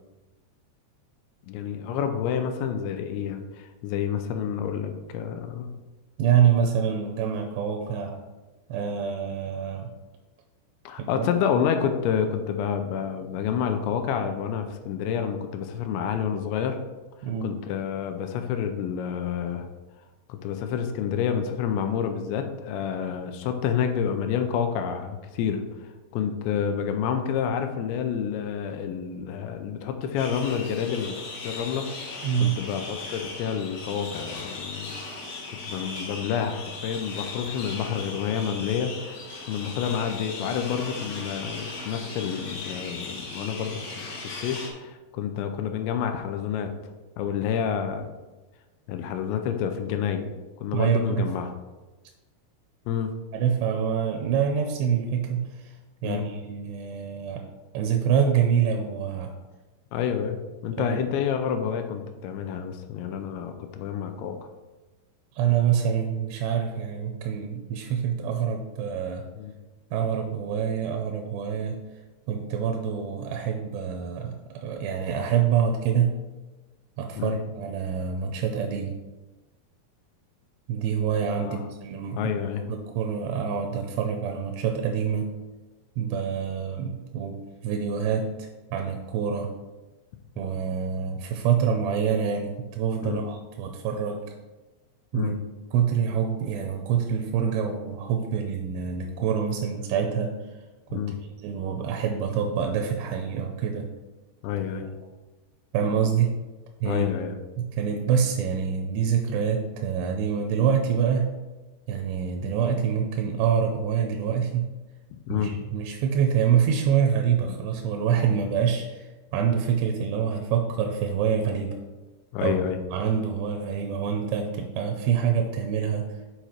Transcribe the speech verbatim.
يعني أغرب هواية مثلا زي إيه يعني؟ زي مثلا أقول لك آه، يعني مثلا جمع فواكه. آه أه تصدق والله كنت كنت ب- ب- بجمع القواقع وأنا في اسكندرية لما كنت بسافر مع أهلي وأنا صغير. كنت مم. آه، بسافر ال آه، كنت بسافر اسكندرية، بنسافر المعمورة بالذات. آه، الشط هناك بيبقى مليان قواقع كتير. كنت آه، بجمعهم كده، عارف اللي هي ال- ال- اللي بتحط فيها الرملة، الجراد اللي بتحط فيها الرملة. كنت بحط فيها القواقع يعني. كنت بم- بملاها حرفيا، ما بخرجش من البحر غير وهي مملية. كنا بناخدها معانا البيت. وعارف برضو في, ال- في نفس ال وانا برضو في في الصيف كنت كنا بنجمع الحلزونات، او اللي هي الحلزونات اللي بتبقى في الجناين، كنا برضو أيوة عارف. بنجمعها. امم. عارفها و- لا نفس الفكرة يعني. امم. آه ذكريات جميلة و ايوه ايوه. انت انت ايه اغرب هواية كنت بتعملها مثلا؟ يعني انا كنت بجمع قواقع. أنا مثلا مش عارف يعني، ممكن مش فكرة أغرب آه مم. أغرب هواية أغرب هواية كنت برضو أحب آه يعني أحب أقعد كده مم. أتفرج على ماتشات قديمة. دي هواية عندي اه. مثلا لما ايوه بحب ايوه. الكورة أقعد أتفرج على ماتشات قديمة، ب... وفيديوهات عن الكورة. وفي فترة معينة يعني كنت بفضل مم. أقعد وأتفرج من مم. كتر حب يعني من كتر الفرجة وحب لل... للكورة مثلا من ساعتها. كنت مم. بنزل وأبقى أحب أطبق ده في الحقيقة وكده. ايوه ايوه. فاهم قصدي؟ إيه، ايوه ايوه. كانت بس يعني دي ذكريات آه، قديمة. دلوقتي بقى يعني دلوقتي ممكن أقرب هواية دلوقتي مش مم. مش فكرة، هي مفيش هواية غريبة خلاص. هو الواحد ما بقاش عنده فكرة اللي هو هيفكر في هواية غريبة ايوه أو ايوه. عنده هواية غريبة. هو أنت بتبقى في حاجة بتعملها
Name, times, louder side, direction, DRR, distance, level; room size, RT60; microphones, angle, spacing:
voice 1, 1.5-5.7 10.9-16.8 17.4-19.7 20.3-34.9 35.5-39.2 39.5-46.7 47.2-48.1 48.9-50.3 50.6-51.5 52.9-53.1 56.0-56.2 59.9-60.4 60.6-64.5 69.4-69.5 77.2-77.4 81.4-81.7 82.1-82.6 93.0-93.2 95.1-95.4 100.9-101.2 104.4-104.9 106.9-107.3 115.3-115.6 122.3-122.8, left 8 dB, 90° left, 6 dB, 2.9 m, -29 dB
voice 2, 6.2-8.2 8.7-9.9 11.0-11.3 17.2-17.5 32.2-32.6 50.7-51.3 53.3-55.7 56.0-57.4 57.7-59.3 60.8-61.0 65.3-69.3 69.9-71.8 72.3-76.1 77.0-79.0 80.7-85.3 86.0-89.5 90.4-94.2 95.1-95.3 95.7-100.3 100.9-101.0 101.4-103.9 105.7-106.3 106.8-107.1 107.6-111.3 111.9-114.7 115.3-121.8 122.4-122.5 122.9-126.1, right 7 dB, 85° right, 3 dB, 2.8 m, -26 dB
sound 1, 30.1-44.7, left 3 dB, 55° left, 2.2 m, -38 dB
7.8 x 4.9 x 4.4 m, 1.2 s
omnidirectional pair, 5.2 m